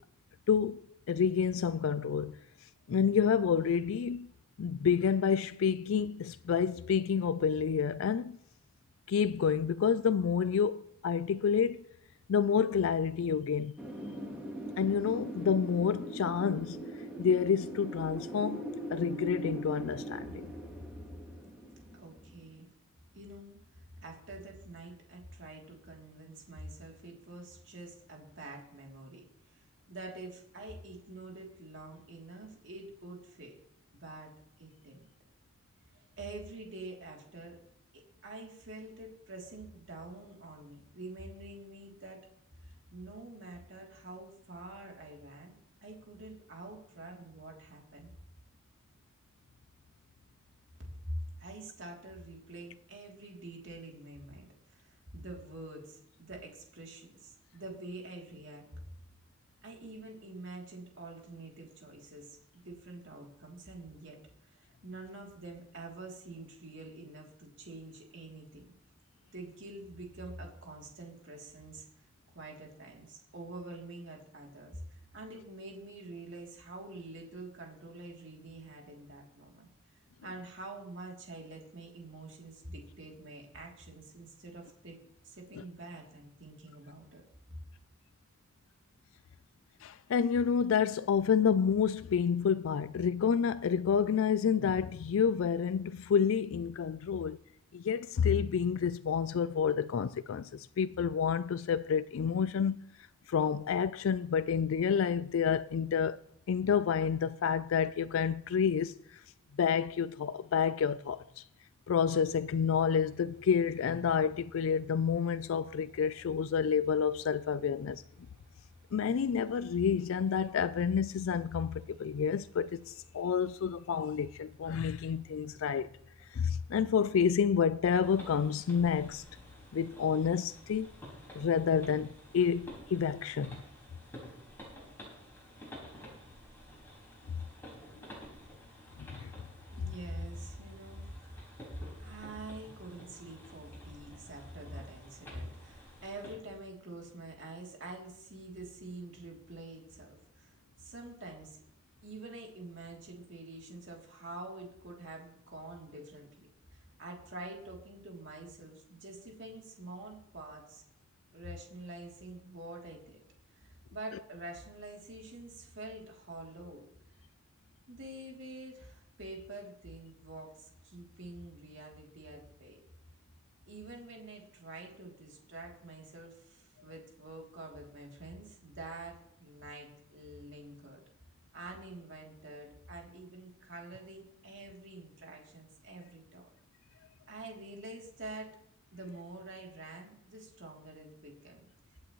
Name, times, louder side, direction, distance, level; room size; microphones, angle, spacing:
voice 1, 0.5-0.8 1.1-2.4 2.9-4.3 4.6-8.4 9.1-11.8 12.3-13.8 14.8-16.8 17.2-20.3 85.5-85.6 89.8-97.4 97.7-102.8 103.3-106.2 106.5-109.2 109.6-111.4 111.9-118.0 118.9-125.9 126.3-129.2 129.7-130.9 131.4-133.6 139.0-139.3, left 7 dB, 90° left, 0.4 m, -29 dB
Wind, 13.8-22.5, right 1 dB, 5° right, 2.7 m, -41 dB
voice 2, 21.9-22.7 23.1-33.6 33.9-34.3 34.6-35.1 35.9-37.6 37.9-42.2 42.9-48.1 50.8-58.8 59.6-68.7 69.3-71.8 72.3-79.7 80.2-85.0 85.2-87.2 139.7-141.5 142.0-151.6 152.0-160.8 161.3-163.2 163.6-166.9 167.9-172.8 173.7-181.0 181.5-186.5 187.3-188.5 188.9-191.7, right 2 dB, 65° right, 3.1 m, -46 dB
sound 1, 112.1-129.1, left 1 dB, 35° right, 3.8 m, -60 dB
sound 2, 128.0-146.3, equal, 10° left, 5.5 m, -52 dB
23.5 x 8.4 x 3.1 m
head